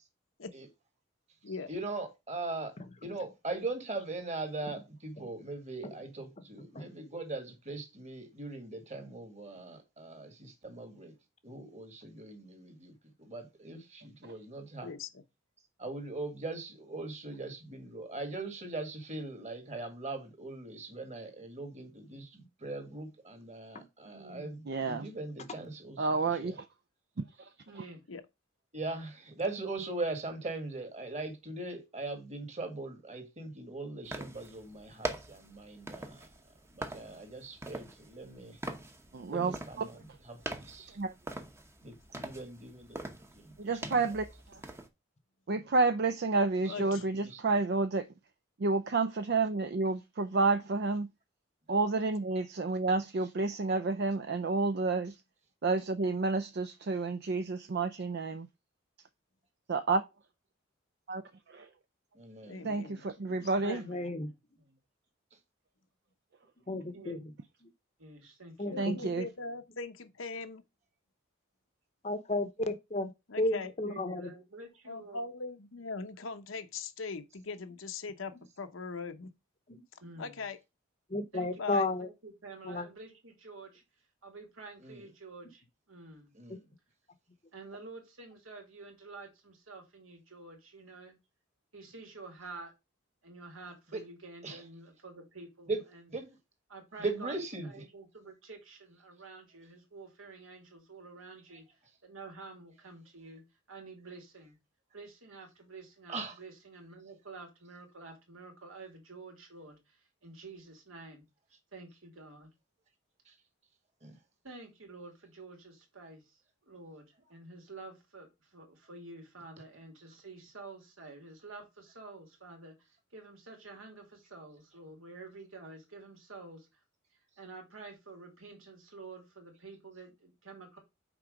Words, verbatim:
If, Yeah. you know, uh, you know, I don't have any other people. Maybe I talk to. Maybe God has placed me during the time of uh, uh, Sister Margaret, who also joined me with you people. But if it was not her, Praise God. I would have just also just been raw. I just also just feel like I am loved always when I, I log into this prayer group, and uh, uh, Mm. I've been Yeah. given the chance also Uh, to well, share. Mm. Yeah. Yeah, that's also where sometimes uh, I like today I have been troubled, I think, in all the chambers of my heart and mind, uh, but uh, I just felt let me let well, me come and have this. It even give me the opportunity. Just pray a blessing. We pray a blessing over you, George. We just pray, Lord, that you will comfort him, that you will provide for him all that he needs, and we ask your blessing over him and all those those that he ministers to in Jesus' mighty name. So I, I Amen. thank you for everybody. Amen. Yes, thank you. Thank you. Thank you, Pam. Okay, Victor. Okay. I'll, I'll leave now and contact Steve to get him to set up a proper room. Mm. Okay. Okay, bye. Bye. Thank you, Pamela. Bye. Bless you, George. I'll be praying for mm. you, George. Mm. Mm. And the Lord sings over you and delights himself in you, George. You know, he sees your heart and your heart for the, Uganda and for the people. The, and the, I pray God's angels of protection around you, his warfaring angels all around you, that no harm will come to you, only blessing. Blessing after blessing after blessing, and miracle after miracle after miracle over George, Lord, in Jesus' name. Thank you, God. Thank you, Lord, for George's faith, Lord, and his love for, for, for you, Father, and to see souls saved. His love for souls, Father. Give him such a hunger for souls, Lord, wherever he goes. Give him souls. And I pray for repentance, Lord, for the people that come across.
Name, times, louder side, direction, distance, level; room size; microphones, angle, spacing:
voice 1, 1.5-2.8 3.0-11.1 11.4-14.9 15.8-26.6 28.7-36.3 36.7-38.6 39.3-41.0 41.8-43.1 43.3-43.8 44.1-44.2 45.5-45.7 46.6-47.0 47.2-47.4 62.1-62.7 84.8-85.1 86.3-86.6 93.9-94.0 94.4-94.6 95.7-96.4 97.0-97.8 101.4-101.6 106.1-106.4 113.2-113.3 114.0-114.2, right 2 dB, 35° right, 1.7 m, -40 dB
voice 2, 14.8-15.2 28.1-28.2 46.6-47.0 62.4-63.4 68.7-70.6 73.3-73.7 74.1-74.2 74.9-79.3 79.9-80.6 81.6-81.9, left 4 dB, 75° left, 0.8 m, -41 dB
voice 3, 24.0-24.6 27.7-28.0 63.6-64.8 66.9-67.3 68.0-69.1 73.5-75.3 80.0-80.4 81.3-83.8 84.2-86.3 87.5-91.2 91.7-92.7 93.2-96.0 96.7-97.4 97.6-101.7 102.0-104.6 104.9-111.3 111.7-112.5 114.4-122.9 123.1-126.8 127.4-130.8, right 3 dB, 85° right, 2.6 m, -49 dB
voice 4, 24.7-25.1 26.0-26.6 27.4-27.5 39.1-39.9 40.9-41.1 43.6-44.6 45.5-48.1 48.6-51.1 51.7-55.2 55.6-58.5 59.7-60.0 61.1-61.2 61.5-61.7 62.6-63.8 68.8-69.3, right 3 dB, 50° right, 0.5 m, -30 dB
sound 1, 34.1-44.9, right 2 dB, 15° right, 0.8 m, -43 dB
voice 5, 63.7-64.3 66.7-67.2 68.6-69.1 72.0-73.1 73.4-74.3 79.7-79.8 81.1-82.1 82.6-82.9, left 2 dB, 35° left, 0.8 m, -33 dB
6.0 x 4.6 x 5.0 m
head